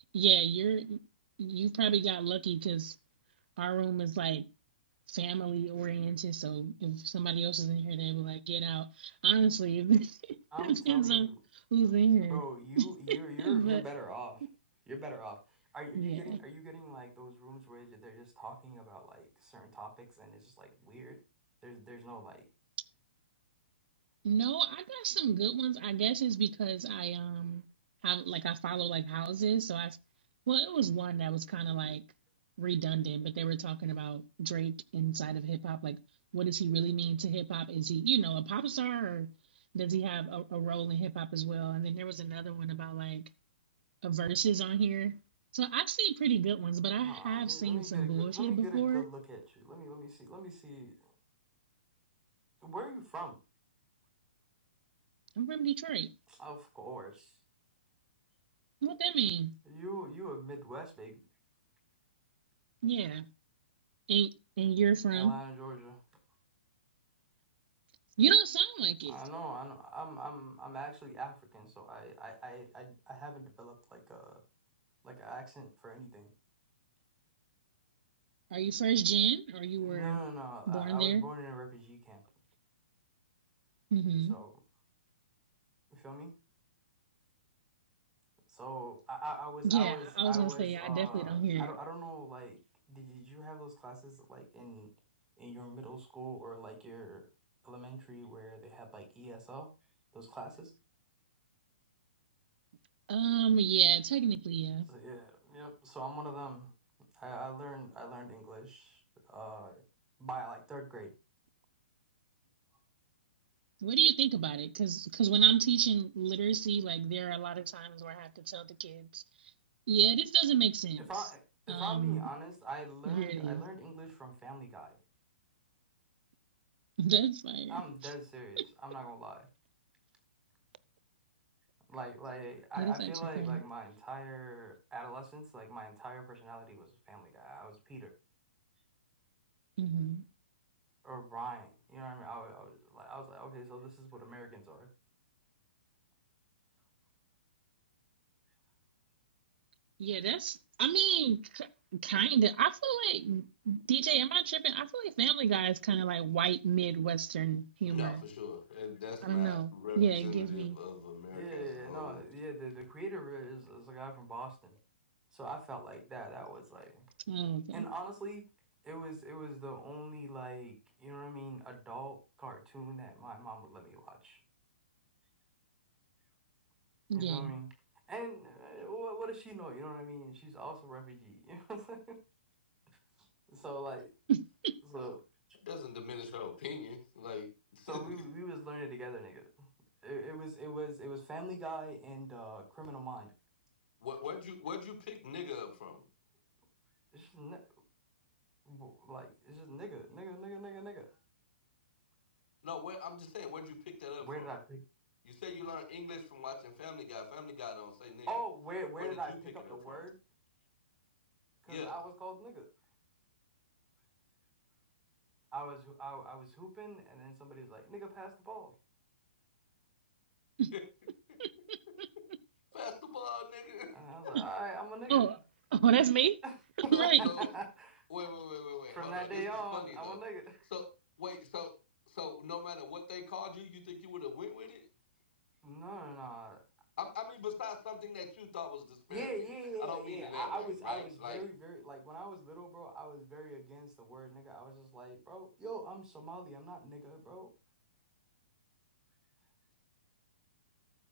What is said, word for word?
Yeah, you're you probably got lucky because our room is like family oriented. So if somebody else is in here, they will like get out. Honestly, it depends on who's in here. Bro, you you're you're, but, you're better off. You're better off. Are you yeah. getting are you getting like those rooms where they're just talking about like certain topics and it's just like weird? There's there's no like. No, I got some good ones. I guess it's because I um have like I follow like houses, so I well it was one that was kind of like redundant, but they were talking about Drake inside of hip hop. Like, what does he really mean to hip hop? Is he you know a pop star or does he have a, a role in hip hop as well? And then there was another one about like a verses on here. So I've seen pretty good ones, but I have uh, seen some bullshit good, before. Let me get a good look at you. Let me let me see. Let me see. Where are you from? I'm from Detroit. Of course. What that mean? You you a Midwest baby. Yeah. And and you're from Atlanta, Georgia. You don't sound like it. I know. I know. I'm I'm I'm actually African, so I I I I haven't developed like a. like an accent for anything. Are you first gen or you were no, no, no. born I, I there? I was born in a refugee camp. Mm-hmm. So, you feel me? So, I, I, I was... Yeah, I was, I was going to say, uh, I definitely don't hear I don't, it. I don't know, like, did, did you have those classes, like, in in your middle school or, like, your elementary where they had, like, E S L? Those classes? Um, yeah, technically, yeah. So, yeah, yep. So I'm one of them. I, I learned I learned English uh, by like third grade. What do you think about it? Because because when I'm teaching literacy, like there are a lot of times where I have to tell the kids, yeah, this doesn't make sense. If, I, if um, I'm being honest, I learned I learned English from Family Guy. That's fine. I'm dead serious. I'm not gonna lie. Like, like I, I feel like, like my entire adolescence, like my entire personality was Family Guy. I was Peter. Mm-hmm. Or Brian. You know what I mean? I was, I was like, I was like, okay, so this is what Americans are. Yeah, that's. I mean, kind of. I feel like D J. Am I tripping? I feel like Family Guy is kind of like white Midwestern humor. Yeah, for sure. And that's I don't not know. Yeah, it gives me. Of Yeah, no, yeah, the, the creator is, is a guy from Boston, so I felt like that. That was like, oh, okay. And honestly, it was it was the only like you know what I mean adult cartoon that my mom would let me watch. You yeah. know what I mean? And uh, what, what does she know? You know what I mean? She's also a refugee. You know what I'm saying? So like, so it doesn't diminish her opinion. Like, so we we was learning together, nigga. It, it was it was it was Family Guy and uh, Criminal Mind. What what'd you what'd you pick nigga up from? It's just ni- like it's just nigga nigga nigga nigga nigga. No, where, I'm just saying, where'd you pick that up? Where from? Did I pick? You say you learned English from watching Family Guy. Family Guy don't say nigga. Oh, where where, where did, did I pick, pick up the from? Word? Because yeah. I was called nigga. I was I, I was hooping and then somebody's like nigga pass the ball. Pass the ball, nigga. And I was like, all right, I'm a nigga. Oh, oh that's me? Right. So, wait, wait, wait, wait, wait. From Hold that on. day on, funny, I'm though. a nigga. So, wait, so, so no matter what they called you, you think you would have went with it? No, no, no. I, I mean, besides something that you thought was disparaging. Yeah, yeah, yeah. I don't mean yeah. I, I was, right? I was like, very, very, like, when I was little, bro, I was very against the word nigga. I was just like, bro, yo, I'm Somali. I'm not nigga, bro.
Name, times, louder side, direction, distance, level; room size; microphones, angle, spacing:
voice 1, 0.1-1.0 1.4-2.9 3.6-4.5 5.1-11.3 11.7-12.4 12.8-13.2 13.4-13.8 15.9-16.4 24.2-27.6 28.0-30.0 30.5-32.0 32.6-36.0 36.3-39.3 39.7-43.2 44.0-45.1 45.5-49.0 55.4-56.1 58.8-59.5 62.8-63.3 64.1-64.3 64.6-65.4 68.2-69.2 78.5-80.2 80.7-81.2 83.9-84.4 89.6-91.7 103.1-104.9 113.8-119.2 119.9-121.0 121.7-122.2 123.1-123.6 127.0-127.8 132.8-133.6 139.8-140.2 150.0-151.7 151.9-158.2 159.2-159.7 160.0-160.8 167.3-167.9 177.1-177.5 184.3-184.7 220.6-220.7 221.4-222.1 224.3-224.4 225.1-225.3 225.7-226.4 226.8-227.3, right 9 dB, 60° right, 0.9 m, -30 dB
voice 2, 10.5-11.3 12.3-14.5 14.9-15.4 15.7-21.2 21.6-22.4 47.0-51.1 52.6-53.4 56.3-57.3 59.6-61.2 65.1-66.0 69.1-74.4 75.0-76.3 79.8-82.2 84.3-84.5 85.9-86.3 88.5-92.6 92.9-94.9 95.4-97.3 97.6-99.7 100.1-100.7 104.9-106.7 107.1-109.0 109.3-109.8 110.2-111.1 121.0-121.4 121.7-125.0 127.7-129.5 131.9-138.1 141.0-144.9 161.3-164.7 165.3-167.1 167.7-168.4 168.8-174.4 177.1-177.7 178.1-182.2 183.2-183.3 183.5-184.1 184.8-185.2 187.9-189.7 190.0-193.3 197.1-197.6 198.7-201.1 204.2-204.8 208.3-210.2 211.6-212.7 215.5-218.7 223.9-225.2 226.4-226.5 226.8-227.1 227.4-228.0 228.9-230.6 235.6-236.6 239.1-247.5, right 2 dB, 10° right, 4.3 m, -44 dB
voice 3, 157.9-162.2 185.6-187.5 187.7-188.1 194.0-196.0 202.6-204.5 205.2-208.3 209.0-209.4 209.6-210.0 211.7-212.0 220.7-220.8 221.9-222.2 222.7-223.9 224.2-224.3 226.9-227.5 228.1-229.4 229.7-230.2 230.7-230.8 231.2-231.7 232.1-234.8 237.0-239.3 239.8-241.4, left 6 dB, 65° left, 4.4 m, -42 dB
14.5 x 12.5 x 2.4 m
hypercardioid pair, 145°, 6 cm